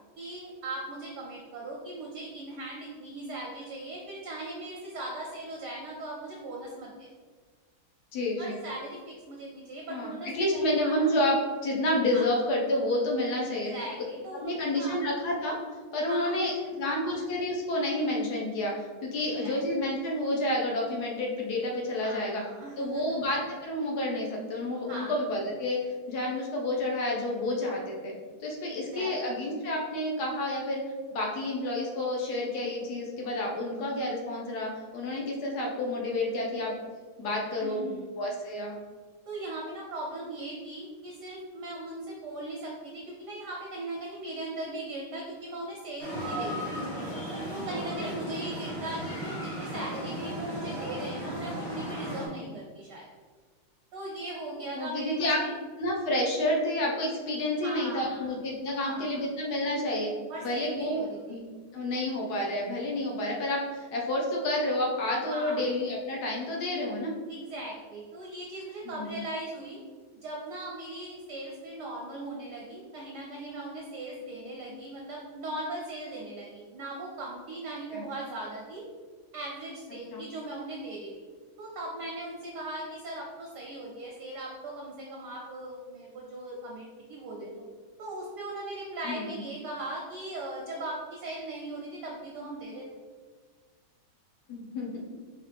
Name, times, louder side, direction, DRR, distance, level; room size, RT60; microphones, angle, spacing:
voice 1, 0.2-7.1 8.4-11.1 12.1-12.4 13.4-15.0 16.1-17.2 19.2-19.6 22.0-23.2 24.9-25.2 28.7-29.5 37.6-38.1 39.3-46.8 47.5-53.1 53.9-55.5 57.6-58.4 58.7-59.3 60.3-61.4 65.3-65.7 67.3-69.8 70.2-78.8 79.3-81.3 81.6-87.6 88.0-92.9, right 2 dB, 70° right, -2 dB, 1.0 m, -39 dB
voice 2, 8.1-8.6 9.9-13.7 14.4-15.6 15.9-18.7 19.0-22.4 22.8-25.8 26.1-28.1 28.4-30.8 31.1-36.7 37.2-38.7 47.7-48.1 54.7-55.4 55.8-60.1 60.4-61.0 61.3-61.4 61.7-67.1 68.9-69.1 77.9-78.1 80.1-80.2 89.0-89.3 94.5-94.9, left 1 dB, 60° left, -1 dB, 1.1 m, -29 dB
sound 1, 46.0-52.3, equal, 30° left, 0.9 m, -35 dB
4.7 x 3.1 x 3.3 m, 1.5 s
omnidirectional pair, 2.4 m